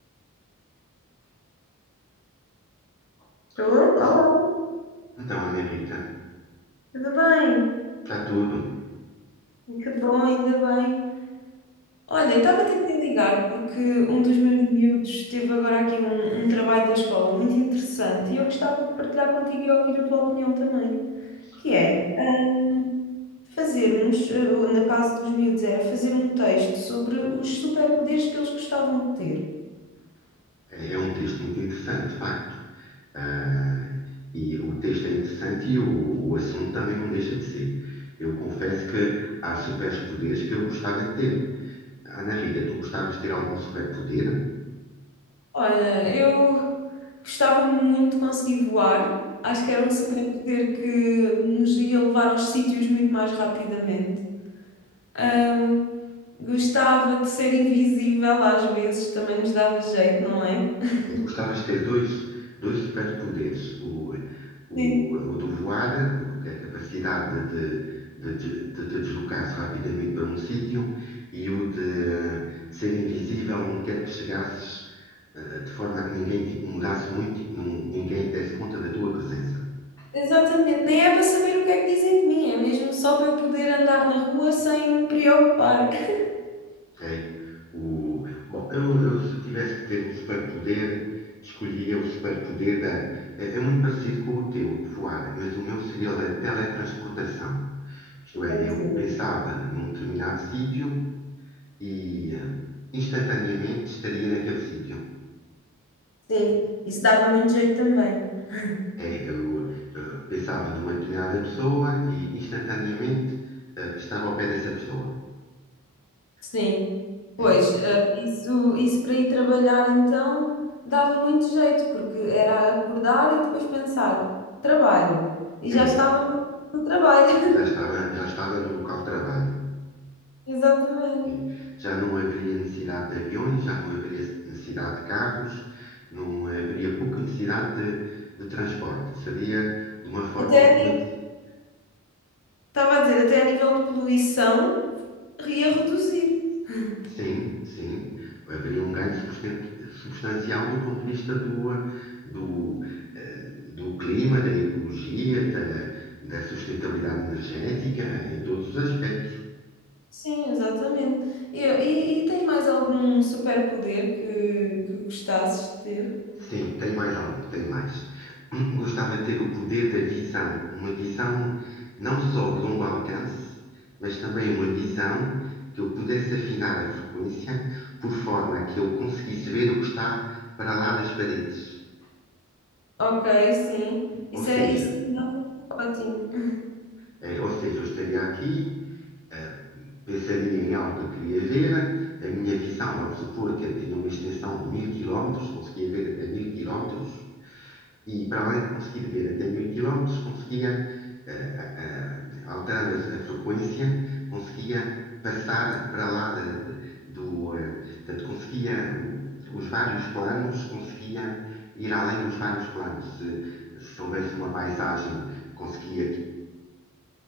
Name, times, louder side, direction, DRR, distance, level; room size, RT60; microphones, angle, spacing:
voice 1, 3.6-4.5 6.9-7.7 9.7-11.0 12.1-21.0 21.6-22.9 23.6-29.4 45.5-46.7 47.2-49.1 49.4-54.1 55.1-55.9 56.4-61.2 64.8-65.0 80.1-86.3 98.5-98.9 106.3-106.6 106.9-108.2 108.5-108.8 116.5-116.8 117.4-120.5 120.8-124.2 124.6-125.2 125.6-126.3 126.7-127.6 130.5-131.3 140.4-140.9 142.7-144.7 145.4-146.3 146.7-146.9 160.1-161.2 161.5-166.1 183.0-184.0 184.3-185.4 185.8-186.6, left 2 dB, 60° left, 0 dB, 0.7 m, -21 dB
voice 2, 5.2-6.1 8.0-8.8 21.5-21.6 30.7-34.0 34.3-41.8 42.0-44.5 61.1-79.7 80.0-80.1 87.0-101.2 101.8-105.1 109.0-115.2 117.4-117.6 125.7-126.0 127.5-129.7 131.2-140.9 147.1-159.4 166.4-173.5 174.0-181.8 184.3-184.9 187.2-188.7 189.3-205.0 205.2-216.2, equal, 15° left, -5 dB, 0.7 m, -29 dB
4.0 x 2.6 x 3.1 m, 1.3 s
head